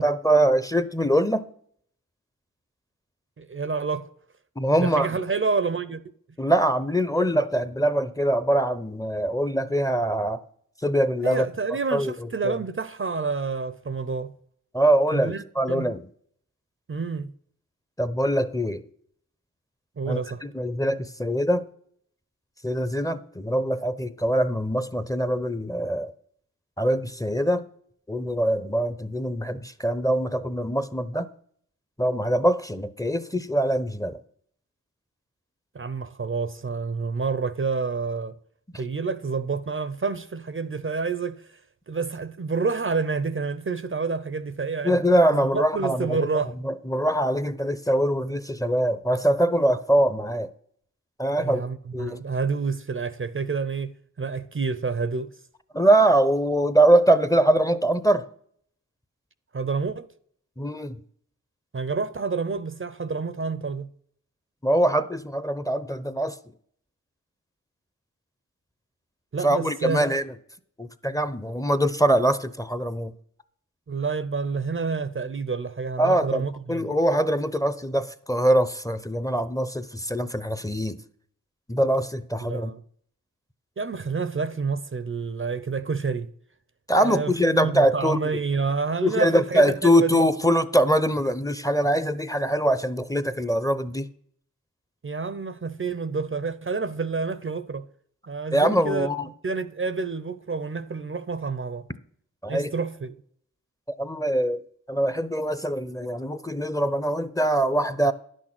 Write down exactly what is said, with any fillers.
طب آه، شربت من القله؟ ايه العلاقه؟ ما دي حاجه هم. حل حلوه ولا ميه دي؟ لا، عاملين قله بتاعت بلبن كده، عباره عن آه، قله فيها صوبيا باللبن، هي تقريبا عصاير شفت وبتاع. الاعلان بتاعها على في رمضان. اه، قلل كان اسمها حلو. القلل. امم. طب بقول لك ايه، انا قول صح. منزلك السيده السيده زينب تضرب لك اكل الكوارع من مصمت هنا باب ال- حبايب السيده. قول لي رايك بقى، انت الدنيا ما بحبش الكلام ده، اول ما تاكل من المصمت ده لو ما عجبكش ما اتكيفتش قول عليها مش جدع. يا عم خلاص، أنا مره كده هجي لك تظبطنا، انا ما بفهمش في الحاجات دي فعايزك بس بالراحه على معدتي، انا معدتي مش متعوده على الحاجات دي، كده فايه كده انا ظبطني بالراحه بس انا بالراحه. بالراحه عليك، انت لسه ورور لسه شباب، بس هتاكل وهتفوق معاك. انا عارف يا هقول عم إيه. هدوس في الاكل كده كده، انا ايه، انا اكيل فهدوس. لا، وده رحت قبل كده حضرموت عنتر. حضرموت. مم. انا رحت حضرموت بس يعني حضرموت عنتر ده. ما هو حد اسمه حضرموت عنتر ده الاصلي، في لا اول بس. جمال هنا وفي التجمع، هم دول الفرع الاصلي بتاع حضرموت. لا يبقى اللي هنا تقليد ولا حاجه، عندنا اه، طب حضرموت كل- هو حضرموت الاصلي ده في القاهره، في في جمال عبد الناصر، في السلام، في الحرفيين. ده الاصلي بتاع لا. حضرموت. يا عم خلينا في الاكل المصري ال- كده كشري. يا عم آه، الكشري ده بتاع فول التوتو. طعميه، خلينا الكشري في ده بتاع الحاجات الحلوه التوتو، دي. فول الطعميه دول ما بيعملوش حاجه، انا عايز اديك حاجه حلوه عشان دخلتك اللي قربت دي. يا عم احنا فين من الدخله، خلينا في اللي هناكله بكره. يا عم عايزين كده هو- كده نتقابل بكره وناكل نروح مطعم مع بعض. عايز عايز- تروح فين؟ يا عم انا بحب مثلا يعني ممكن نضرب انا وانت واحده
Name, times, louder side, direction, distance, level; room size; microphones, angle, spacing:
voice 1, 0.0-1.4 4.6-5.1 6.4-10.4 10.8-11.5 11.9-12.6 14.7-16.0 18.0-18.8 20.1-21.7 22.6-26.1 26.8-27.7 28.1-31.3 32.0-34.2 44.8-46.3 46.6-50.5 51.2-51.6 51.9-52.2 55.7-58.2 60.6-60.9 64.6-66.4 69.4-70.3 70.8-73.1 76.0-81.0 81.7-82.7 86.9-88.2 89.0-94.1 98.5-99.3 102.4-102.7 104.0-104.6 104.9-108.1, right 1 dB, 10° left, 0.7 m, -23 dB
voice 2, 3.4-4.1 4.8-6.0 11.2-14.3 15.1-15.9 16.9-17.3 20.0-20.4 35.7-38.3 38.8-41.5 41.9-45.0 45.3-46.5 51.4-55.3 59.5-60.1 61.7-63.9 69.3-70.0 73.9-76.9 82.4-82.8 83.8-86.3 87.0-90.3 95.0-97.9 98.3-99.1 99.4-101.9 102.5-103.2, right 4 dB, 40° right, 0.6 m, -28 dB
10.5 x 6.4 x 6.0 m
cardioid pair, 45°, 34 cm